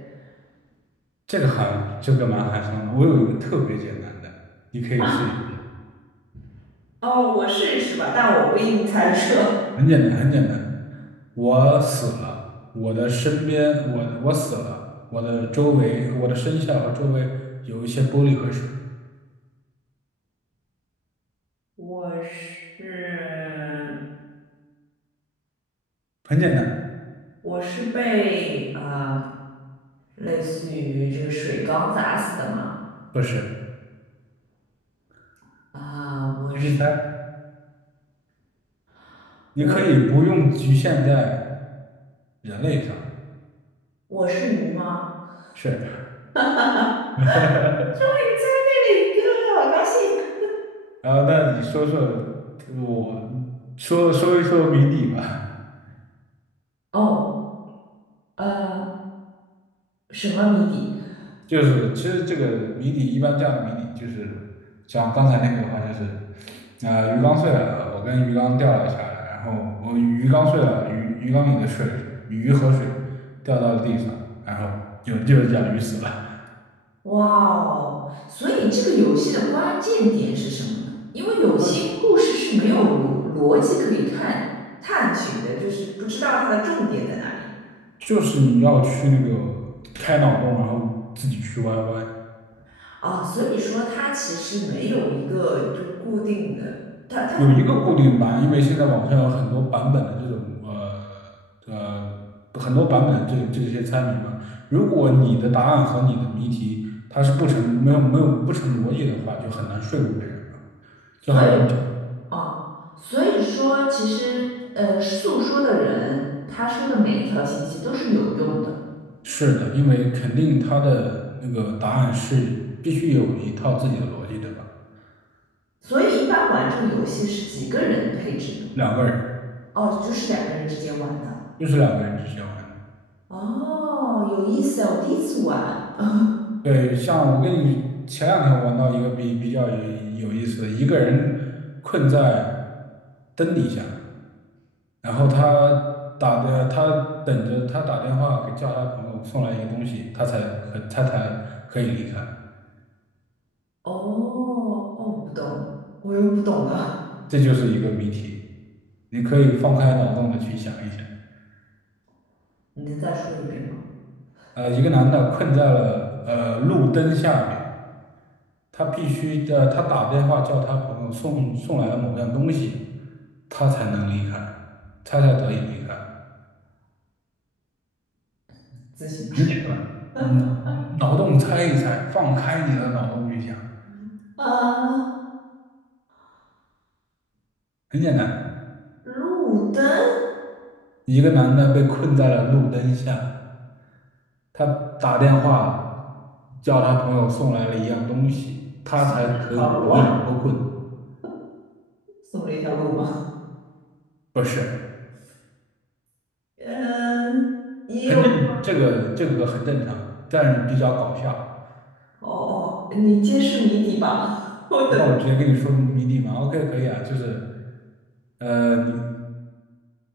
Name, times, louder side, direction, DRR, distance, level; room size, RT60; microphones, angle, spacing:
voice 1, 1.3-4.3 4.7-5.3 9.8-10.6 11.4-12.4 12.7-14.8 15.1-17.3 17.7-18.7 26.2-26.7 33.1-33.5 36.5-37.1 39.6-41.4 42.4-43.0 45.6-46.0 47.2-47.9 51.0-52.3 52.7-53.5 53.8-55.4 61.5-64.4 64.9-72.0 72.3-72.9 73.4-74.2 74.5-74.8 75.1-76.4 81.6-81.8 88.0-89.6 89.9-92.1 97.4-101.2 101.7-102.1 102.5-110.4 111.2-111.7 119.2-122.6 122.8-124.6 128.8-129.2 131.6-132.7 136.6-141.5 141.8-142.5 143.4-143.9 145.0-145.8 146.2-152.3 157.3-158.3 159.1-161.0 164.6-167.6 168.7-172.7 173.5-174.5 175.1-176.0 179.3-179.9 180.2-183.6 187.9-188.4 191.1-193.3 194.5-195.8 196.6-198.6 198.9-200.6 204.3-204.7 208.1-210.0 210.3-211.4 215.0-217.4 218.4-219.2, equal, 40° right, 3 dB, 1.1 m, -20 dB
voice 2, 7.0-9.5 21.8-23.9 27.4-29.2 30.2-32.7 35.7-36.7 39.6-39.8 44.1-45.0 46.3-46.9 47.2-47.4 48.0-50.1 50.4-50.5 56.9-57.2 58.4-58.8 60.1-61.1 77.0-84.4 84.8-87.4 92.8-96.7 97.1-97.4 111.3-111.6 112.3-112.5 113.0-114.5 114.8-118.7 125.8-128.6 129.7-131.3 133.3-136.4 145.1-145.2 153.8-155.6 156.0-156.9 162.8-163.8 179.0-179.4 180.1-180.7 183.9-184.1 184.4-185.1 189.1-190.3 199.6-200.1 202.3-203.1 206.6-207.5 207.9-208.3 212.2-215.1, right 1 dB, 55° right, -5 dB, 2.1 m, -21 dB
12.0 x 5.7 x 5.3 m, 1.4 s
head